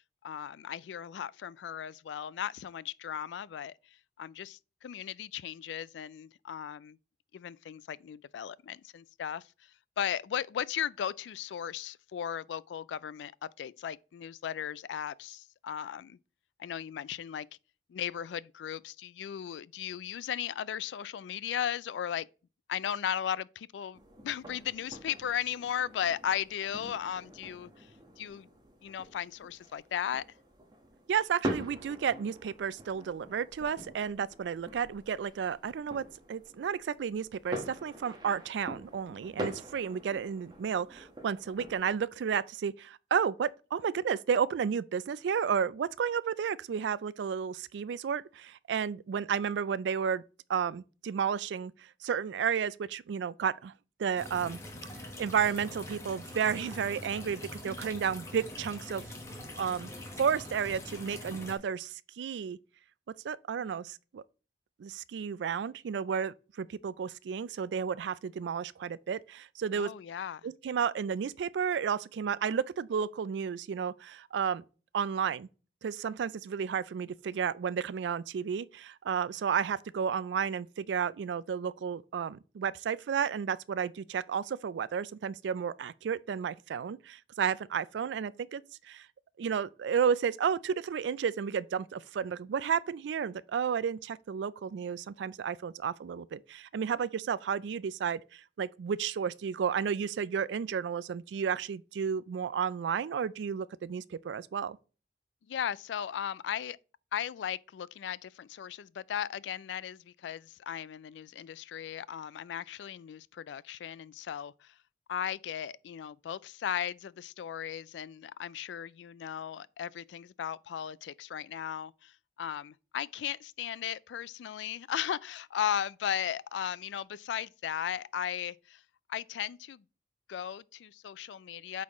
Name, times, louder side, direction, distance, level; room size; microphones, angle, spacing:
voice 1, 0.2-3.7 4.2-7.0 7.3-9.5 10.0-16.2 16.6-17.5 17.9-22.3 22.7-27.9 28.2-28.5 28.8-30.2 69.8-70.4 105.5-106.8 107.1-114.7 115.1-128.8 129.1-129.8 130.3-131.8, left 9 dB, 85° left, 0.3 m, -36 dB
sound 1, 23.9-42.0, right 1 dB, 25° right, 1.2 m, -44 dB
voice 2, 31.1-50.2 50.5-53.7 54.0-54.6 55.2-59.0 59.6-59.9 60.2-62.6 63.2-64.2 64.8-69.9 70.4-74.6 74.9-75.5 75.8-88.6 88.9-89.1 89.4-104.8, right 7 dB, 80° right, 0.3 m, -32 dB
sound 2, 54.2-61.6, left 1 dB, 15° left, 1.1 m, -44 dB
8.4 x 4.1 x 3.0 m
head